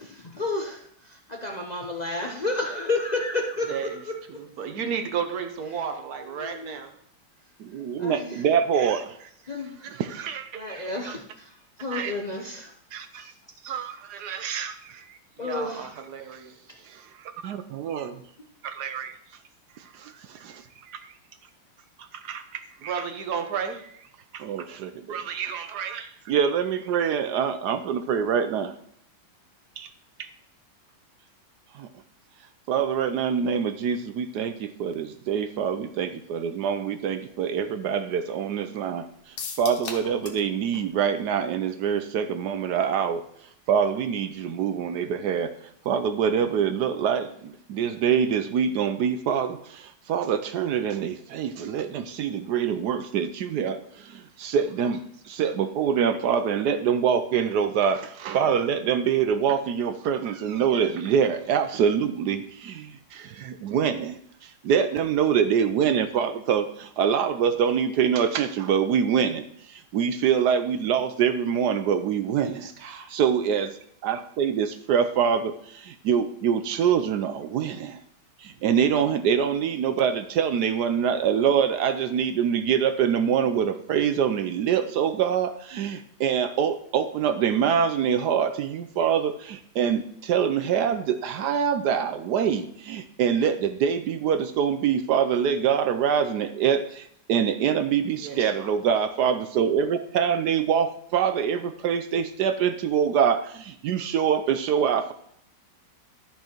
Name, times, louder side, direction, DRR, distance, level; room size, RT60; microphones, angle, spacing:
voice 1, 0.1-0.8 1.3-3.8 6.4-6.7 8.0-8.4 9.5-9.7 10.5-11.2 11.8-12.7 15.4-15.9, left 2 dB, 65° left, 1 dB, 0.4 m, -30 dB
voice 2, 3.7-6.9 15.4-16.5 22.8-23.8 54.4-54.5 72.4-73.1 98.2-98.7, right 7 dB, 50° right, 6 dB, 1.4 m, -33 dB
voice 3, 7.6-9.3 10.0-11.2 11.9-12.2 12.9-13.3 13.6-15.2 16.9-18.2 18.6-19.2 19.8-20.6 20.9-21.0 22.2-23.0 24.3-28.7 29.8-29.9 31.7-31.9 32.7-39.1 39.6-43.2 43.7-45.5 45.9-73.8 74.0-78.0 78.4-105.1, right 7 dB, 75° right, 10 dB, 0.9 m, -25 dB
sound 1, 39.4-40.5 40.7-40.8 41.2-41.3, left 5 dB, 85° left, 2.2 m, -36 dB
13.0 x 5.6 x 4.4 m, 0.66 s
omnidirectional pair, 2.3 m